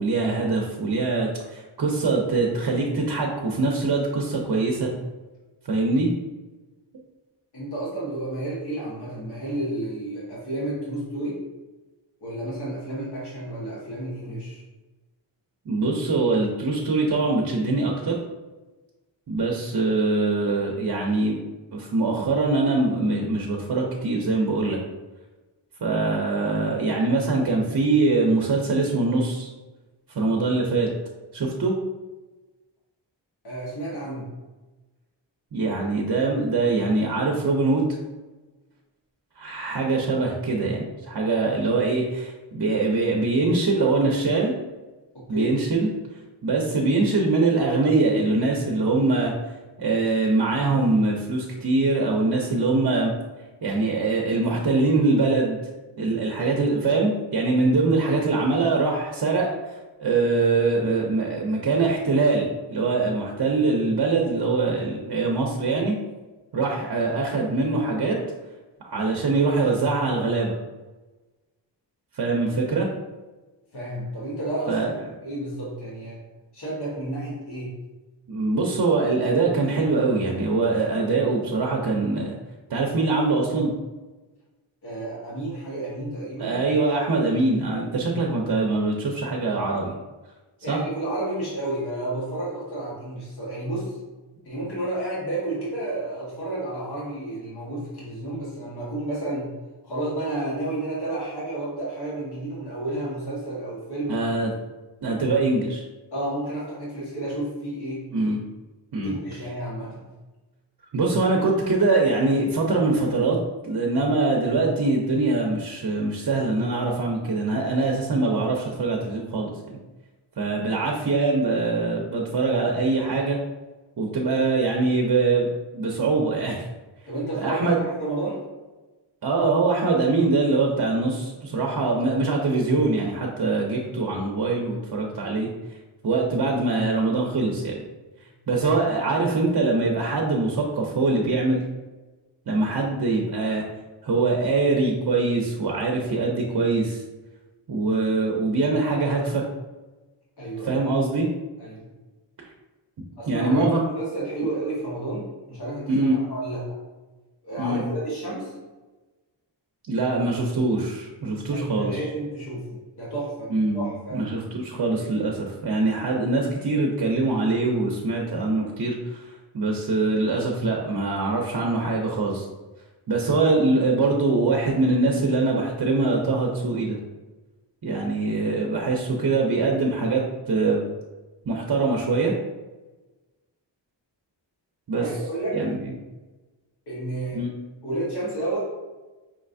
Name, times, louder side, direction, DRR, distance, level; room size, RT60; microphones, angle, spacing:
voice 1, 0.0-4.9 5.7-6.1 15.7-18.2 19.3-21.4 21.7-24.8 25.8-29.5 30.1-30.9 31.3-31.7 35.5-38.0 39.4-44.5 45.3-45.9 46.4-49.3 49.8-53.1 53.6-55.6 56.0-59.5 60.0-66.0 66.5-68.2 68.8-70.6 72.1-72.9 74.7-74.9 78.3-82.4 82.7-83.7 86.4-89.9 90.7-90.8 104.1-104.5 105.0-105.8 108.1-108.4 108.9-109.1 110.9-119.8 120.4-123.4 124.0-126.6 127.4-127.8 129.2-135.5 136.0-137.8 138.5-141.6 142.5-143.6 144.0-147.0 147.7-149.5 150.6-151.3 153.3-153.8 155.9-156.2 157.6-157.8 159.9-161.9 163.5-169.2 169.5-172.5 173.1-177.0 177.8-180.8 181.5-182.3 184.9-185.1 185.5-185.9 187.3-187.5, right 3 dB, 50° right, 0 dB, 0.6 m, -23 dB
voice 2, 7.5-11.4 12.2-14.6 33.4-34.3 45.1-45.5 73.7-74.8 75.2-76.2 76.5-77.7 84.8-86.6 90.6-93.9 94.4-99.5 99.8-104.3 106.1-108.0 109.0-110.1 127.1-128.4 150.4-150.8 151.6-151.9 153.2-156.7 157.4-158.5 161.5-164.2 184.9-185.6 186.9-187.4 187.8-188.6, right 2 dB, 60° left, -6 dB, 1.4 m, -31 dB
5.1 x 3.2 x 2.6 m, 1.2 s
wide cardioid pair, 105°, 45 cm